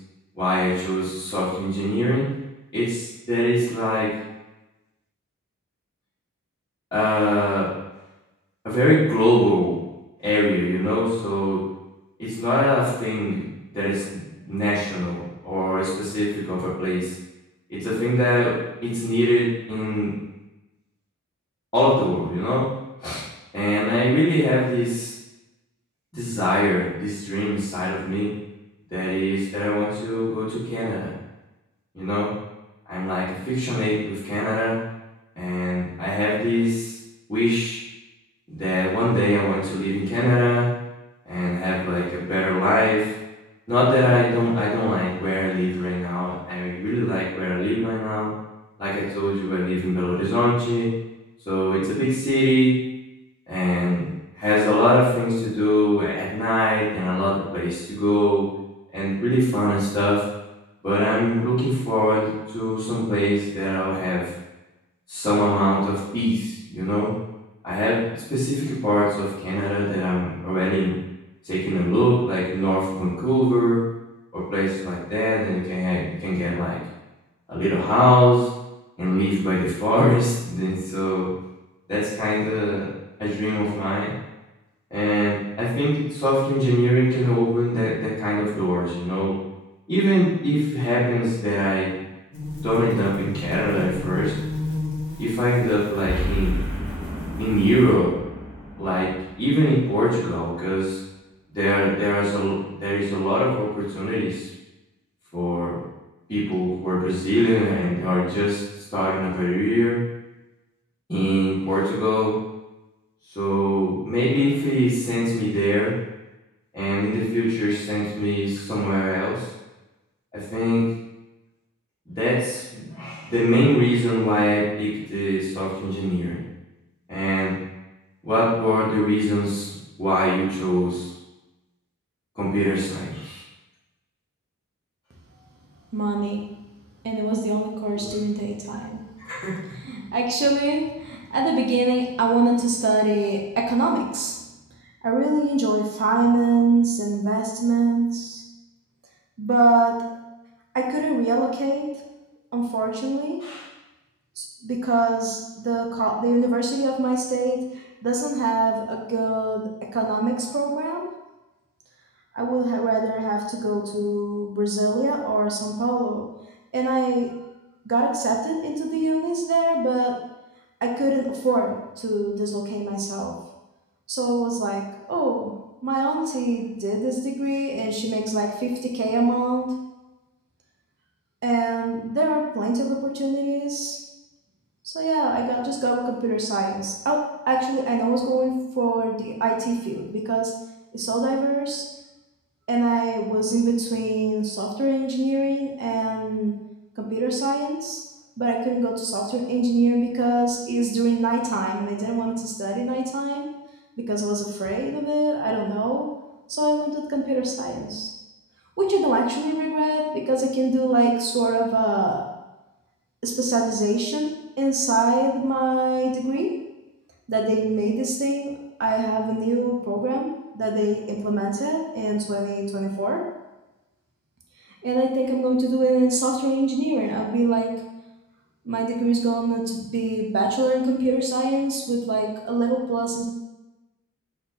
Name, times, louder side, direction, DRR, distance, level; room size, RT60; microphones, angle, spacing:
voice 1, 0.3-2.2 2.7-4.1 6.9-7.7 8.6-9.7 10.2-11.6 12.2-13.5 13.7-14.2 14.5-17.1 17.7-20.1 21.7-22.7 23.0-23.2 23.5-25.1 26.1-28.3 28.9-31.1 31.9-32.3 32.9-34.8 35.4-36.9 37.3-37.8 38.5-40.7 41.3-43.1 43.7-48.3 48.8-50.9 51.5-52.7 53.5-54.1 54.3-58.5 58.9-60.2 60.8-64.3 65.1-67.1 67.6-68.0 68.3-70.9 71.4-73.8 74.3-76.8 77.5-78.5 79.0-81.3 81.9-82.9 83.2-84.1 84.9-89.4 89.9-91.9 92.6-94.3 95.2-96.6 97.4-98.1 98.8-99.1 99.4-101.0 101.5-104.5 105.3-105.8 106.3-108.6 108.9-110.0 111.1-112.3 113.3-115.9 116.7-119.4 120.3-120.9 122.1-126.4 127.1-127.5 128.2-129.7 130.0-131.1 132.4-133.4 137.9-138.1 139.2-139.7 153.4-153.6, equal, 20° left, -13 dB, 1.3 m, -22 dB
sound 1, 92.3-97.9, left 2 dB, 80° left, 1.0 m, -33 dB
Boom, 96.0-100.4, equal, 5° right, 1.0 m, -30 dB
voice 2, 135.9-136.5 137.0-139.0 139.7-144.4 145.0-148.5 149.4-150.2 150.7-152.0 152.5-153.5 154.4-161.1 162.3-166.3 166.7-167.5 167.9-170.2 170.8-173.3 174.1-174.8 175.1-175.6 175.8-179.8 181.4-184.0 184.8-190.5 190.9-191.8 192.7-196.5 197.0-198.0 198.4-203.5 204.0-206.1 206.5-208.1 208.8-212.2 213.2-216.6 217.3-223.2 224.8-227.8 228.6-233.2, right 2 dB, 50° right, 1 dB, 0.6 m, -23 dB
4.2 x 2.6 x 2.8 m, 0.97 s
head